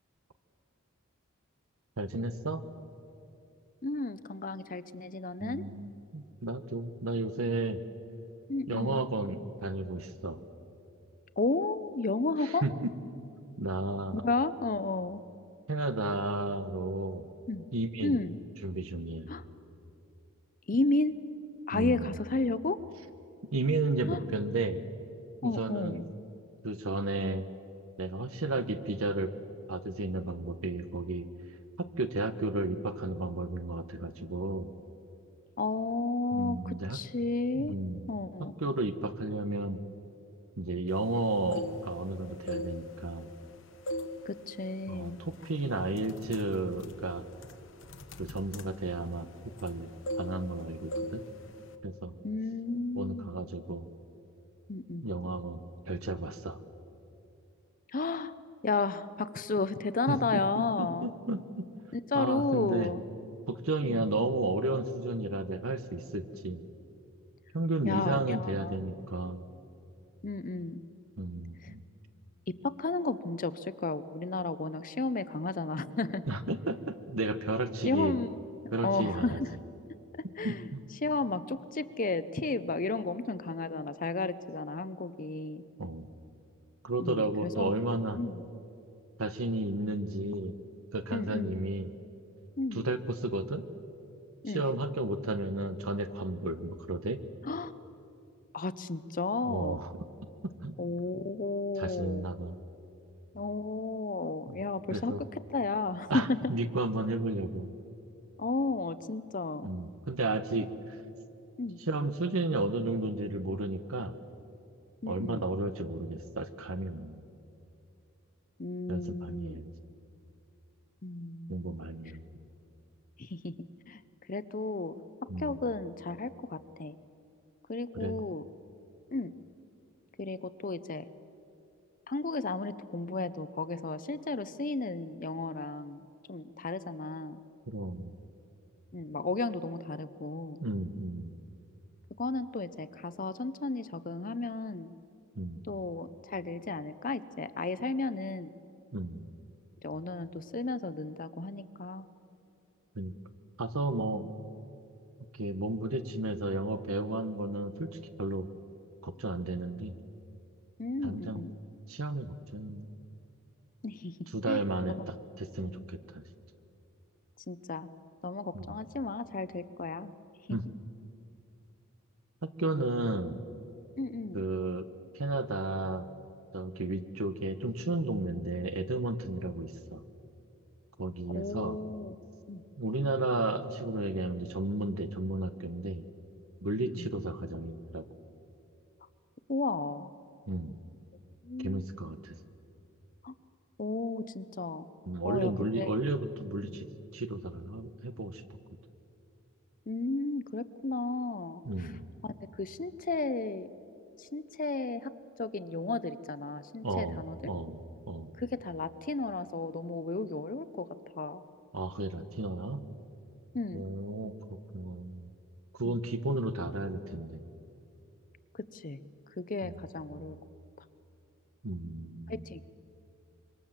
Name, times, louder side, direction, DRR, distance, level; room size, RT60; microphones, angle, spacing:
voice 1, 2.0-2.6 5.4-7.8 8.7-10.4 12.6-12.9 13.6-14.2 15.7-17.3 17.7-18.2 18.6-19.3 21.7-22.1 23.5-24.8 25.4-26.0 26.6-27.4 28.0-29.3 29.7-31.3 31.8-34.7 36.3-37.0 37.5-38.0 38.4-39.8 40.6-43.3 44.9-47.2 48.2-49.3 49.6-49.9 50.2-51.2 51.8-52.1 52.9-53.9 55.0-56.6 60.1-61.7 62.1-62.9 63.5-66.6 67.5-69.4 71.2-71.8 76.3-78.2 78.7-79.4 80.4-80.8 85.8-86.1 86.8-88.2 89.2-90.5 90.9-91.9 92.7-93.6 94.5-97.2 99.4-99.9 100.4-100.7 101.8-102.6 104.5-104.6 104.9-105.2 106.1-107.7 109.6-111.0 111.9-114.2 115.1-117.2 118.9-119.7 121.5-122.2 125.3-125.6 127.9-128.2 137.7-138.1 140.6-141.3 145.3-145.6 148.9-149.3 152.9-153.1 153.6-154.2 155.3-158.5 159.0-159.9 161.0-161.4 161.9-162.9 164.3-165.0 165.4-166.2 168.5-168.8 170.5-170.6 172.4-173.4 174.3-174.9 175.1-176.1 176.5-180.0 181.0-181.8 182.8-186.0 186.6-188.0 190.5-190.8 191.6-192.3 195.1-196.9 197.1-198.4 201.6-202.1 206.8-208.3 211.7-212.9 213.7-214.3 214.7-215.3 215.8-217.4 219.6-219.8 220.2-220.3 221.6-222.4, right 2 dB, 90° right, 11 dB, 1.2 m, -33 dB
voice 2, 3.8-5.6 8.5-9.0 11.4-12.6 14.1-15.2 17.5-17.7 18.0-18.4 19.3-19.4 20.7-21.2 21.7-22.8 24.1-24.2 25.4-26.1 35.6-37.8 38.1-38.5 44.2-45.2 52.2-53.4 54.7-55.1 57.9-58.4 58.6-61.1 62.1-63.0 63.8-64.1 67.8-68.8 70.2-70.8 71.6-71.7 72.5-76.2 77.8-78.4 78.6-79.6 80.4-80.7 81.0-85.6 87.0-87.8 88.1-88.4 91.1-91.6 92.6-92.9 94.4-94.6 97.4-97.7 98.5-99.8 100.8-102.3 103.3-105.1 105.5-106.5 108.4-109.7 111.6-111.8 115.0-115.4 118.6-119.6 121.0-121.6 123.2-123.5 123.9-124.0 124.3-124.9 125.4-127.0 127.7-128.4 129.1-129.3 130.2-131.1 132.1-137.4 138.9-140.6 142.2-144.9 145.7-148.5 149.8-152.1 154.1-154.3 160.8-161.5 163.8-164.2 164.5-164.6 164.9-165.1 165.6-165.9 167.5-167.9 168.2-170.1 170.5-170.6 174.0-174.4 181.3-182.2 182.5-182.6 186.8-187.1 189.5-190.1 191.4-192.1 193.2-193.3 193.8-194.9 195.2-195.9 196.6-196.8 199.9-201.9 202.2-203.7 204.2-205.1 205.4-207.5 208.4-210.9 211.2-211.4 213.5-213.9 215.8-216.0 218.5-219.0 219.4-220.4 222.3-222.6, left 3 dB, 40° left, 15 dB, 0.7 m, -33 dB
sound 1, 41.3-42.1 42.4-43.5 43.9-44.2 44.6-44.8 45.4-45.6 45.9-49.8 50.1-50.6 50.9-51.2 51.5-51.7, equal, 65° left, 1.3 m, -38 dB
26.0 x 23.0 x 7.5 m, 2.7 s
head